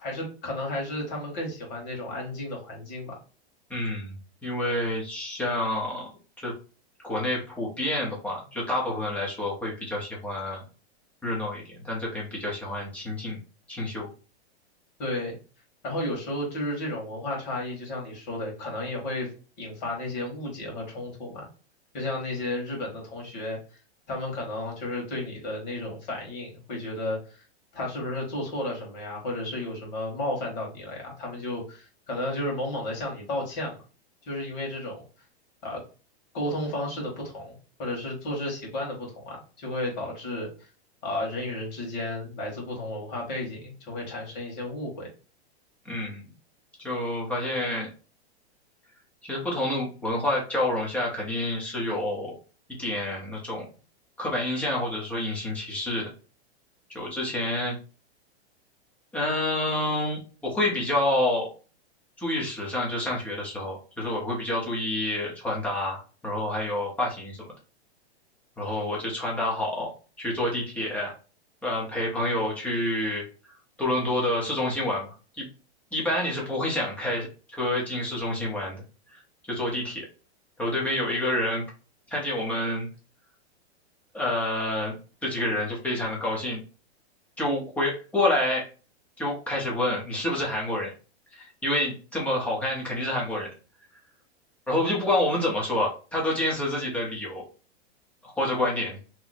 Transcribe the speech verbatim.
还是可能还是他们更喜欢那种安静的环境吧。嗯，因为像就国内普遍的话，就大部分人来说会比较喜欢热闹一点，但这边比较喜欢清静清修。对，然后有时候就是这种文化差异，就像你说的，可能也会引发那些误解和冲突嘛。就像那些日本的同学，他们可能就是对你的那种反应，会觉得他是不是做错了什么呀，或者是有什么冒犯到你了呀，他们就可能就是猛猛的向你道歉了，就是因为这种呃沟通方式的不同，或者是做事习惯的不同啊，就会导致啊、人与人之间来自不同文化背景，就会产生一些误会。嗯，就发现其实不同的文化交融下，肯定是有一点那种刻板印象或者说隐形歧视的。就之前，嗯，我会比较注意时尚，就上学的时候，就是我会比较注意穿搭，然后还有发型什么的。然后我就穿搭好去坐地铁，嗯，陪朋友去多伦多的市中心玩嘛。一一般你是不会想开车进市中心玩的，就坐地铁。然后对面有一个人看见我们，呃，这几个人就非常的高兴，就回过来就开始问你是不是韩国人，因为这么好看，你肯定是韩国人。然后就不管我们怎么说，他都坚持自己的理由或者观点，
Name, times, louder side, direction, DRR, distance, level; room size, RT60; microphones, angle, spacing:
voice 1, 0.0-3.2 15.0-15.4 15.8-19.3 19.6-21.5 21.9-23.6 24.1-27.4 27.7-33.8 34.3-35.0 35.6-35.8 36.3-40.5 41.0-45.1, left 1 dB, 40° left, -1 dB, 1.5 m, -33 dB
voice 2, 3.7-6.1 6.4-6.5 7.0-10.6 11.2-13.4 13.7-14.1 45.8-46.2 46.8-47.9 49.2-52.4 52.8-53.7 54.2-56.1 56.9-57.8 59.1-61.5 62.2-67.5 68.6-69.9 70.2-71.1 71.6-73.3 73.8-75.5 75.9-78.8 79.5-80.0 80.6-81.6 82.1-82.9 84.1-84.9 85.2-86.6 87.4-88.7 89.2-90.9 91.3-93.5 94.7-97.4 98.2-99.0, left 1 dB, 5° left, -3 dB, 0.7 m, -28 dB
2.9 x 2.0 x 4.0 m, 0.35 s
supercardioid pair, 155°, 33 cm